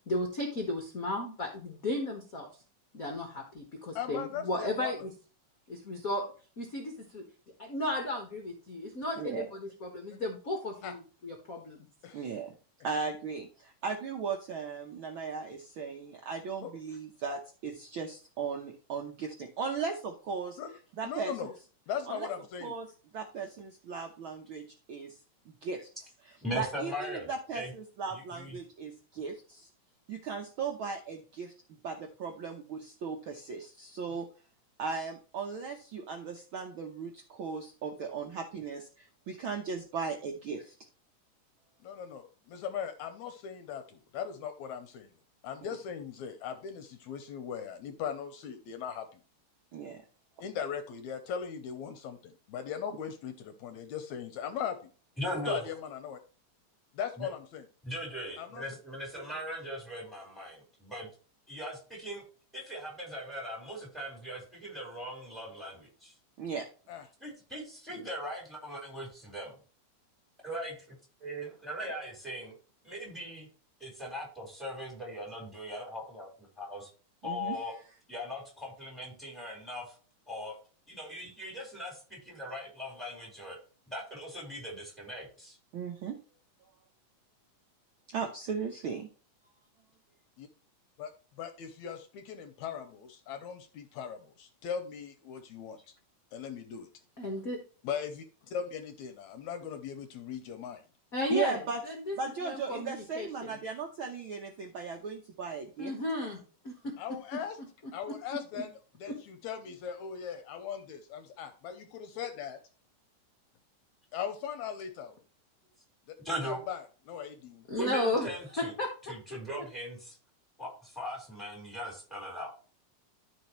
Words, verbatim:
They will take it, they will smile, but within themselves, they are not happy because uh, they, whatever is is result. You see, this is no, I don't agree with you. It's not yeah. anybody's problem. It's the both of you your problems. Yeah, I agree. I agree what um, Nanaya is saying. I don't believe that it's just on on gifting, unless of course that no, person's, no, no. That's not what I'm saying. Of course, that person's love language is gifts. But even Mario, if that person's hey, love you, language you, is gifts, you can still buy a gift, but the problem would still persist. So, um, unless you understand the root cause of the unhappiness, we can't just buy a gift. No, no, no. Mister Mario, I'm not saying that. That is not what I'm saying. I'm just saying, say, I've been in a situation where Nipa don't say they're not happy. Yeah. Indirectly, they are telling you they want something, but they are not going straight to the point. They're just saying, I'm not happy. No, no. Dear man, I know it. That's all I'm saying. Jojo, Minister Marion just read my mind. But you are speaking, if it happens like that, most of the times you are speaking the wrong love language. Yeah. Ah. Speak, speak, speak the right love language to them. Like Nanaya is saying, maybe it's an act of service that you're not doing, you're not helping out in the house, or mm-hmm. you're not complimenting her enough, or, you know, you, you're just not speaking the right love language to her. That could also be the disconnect. Mm-hmm. Absolutely. Yeah, but but if you are speaking in parables, I don't speak parables. Tell me what you want, and let me do it. And the, but if you tell me anything, I'm not going to be able to read your mind. Uh, yeah, yeah, but but Jojo, in the same manner, they are not telling you anything, but you are going to buy a gift. Mm-hmm. I will ask. I will ask them. Then you tell me, say, "Oh yeah, I want this." I'm ah, but you could have said that. I will find out later. Jojo, back. No, I didn't. No. Tend to, to, to drop hints. For us, man, you gotta spell it out.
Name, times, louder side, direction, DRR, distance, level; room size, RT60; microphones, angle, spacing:
voice 1, 0.1-2.5 2.9-5.1 5.7-6.2 6.6-7.2 7.6-11.9 97.2-97.6 101.1-102.1 102.4-103.5 105.8-106.4 106.6-106.9 109.1-109.2 117.7-118.3 118.6-118.9, left 1 dB, 40° left, 2 dB, 1.3 m, -34 dB
voice 2, 4.0-5.1 10.8-11.0 12.0-12.3 16.6-16.7 20.6-20.7 21.0-21.5 21.9-22.7 41.8-45.1 45.4-49.2 50.4-54.9 55.5-56.2 56.9-57.7 58.4-58.7 66.9-67.1 91.0-91.1 91.4-95.8 96.3-96.9 97.8-98.3 98.5-100.8 107.0-107.6 107.9-108.7 109.0-112.6 114.1-115.2 116.4-117.7, left 8 dB, 75° left, 9 dB, 1.9 m, -39 dB
voice 3, 12.1-12.6 12.8-20.6 21.0-21.5 22.1-22.3 22.6-22.9 23.1-25.2 25.6-25.9 26.6-29.7 30.1-31.5 31.8-34.3 34.8-40.7 49.7-50.0 66.4-66.7 77.2-77.6 85.7-86.2 88.1-89.1 101.3-101.8 102.2-105.9, right 5 dB, 85° right, 3 dB, 1.1 m, -37 dB
voice 4, 26.4-27.7 28.1-28.6 52.6-52.7 55.2-55.6 57.2-57.3 57.8-61.1 61.5-62.2 62.5-66.2 67.2-69.6 70.4-72.6 72.8-73.5 73.8-76.9 77.2-77.7 78.1-80.0 80.3-80.6 80.9-83.6 83.9-85.6 116.2-116.6 117.8-118.7 119.0-120.2 120.6-122.5, equal, ahead, -1 dB, 4.0 m, -39 dB
13.5 x 4.7 x 3.1 m, 0.37 s
omnidirectional pair, 3.6 m